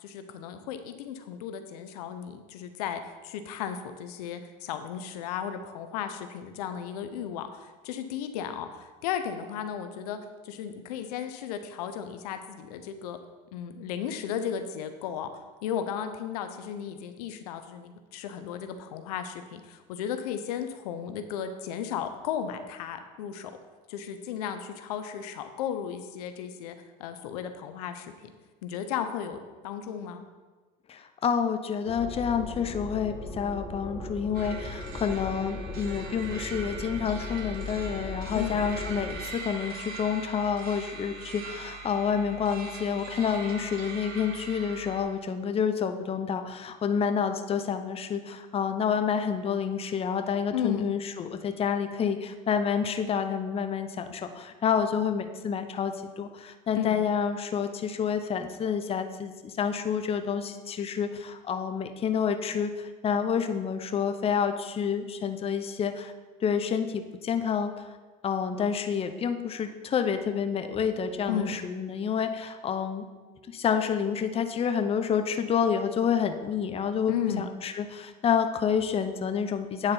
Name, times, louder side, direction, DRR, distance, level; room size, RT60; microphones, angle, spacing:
voice 1, 0.0-10.2 10.4-13.2 13.5-15.3 15.6-23.5 23.9-28.1 28.6-30.2 38.3-38.6 50.5-50.8 56.7-57.0 71.3-71.6 77.1-77.5, left 8 dB, 85° left, 8 dB, 0.7 m, -35 dB
voice 2, 30.9-66.1 66.4-67.9 68.2-73.0 73.5-79.9, left 7 dB, 30° left, 8 dB, 0.7 m, -29 dB
sound 1, 31.9-39.1, left 2 dB, 5° right, 1.8 m, -38 dB
sound 2, 34.3-45.0, right 4 dB, 50° right, 1.3 m, -41 dB
8.9 x 3.9 x 5.4 m, 1.3 s
supercardioid pair, 95°, 19 cm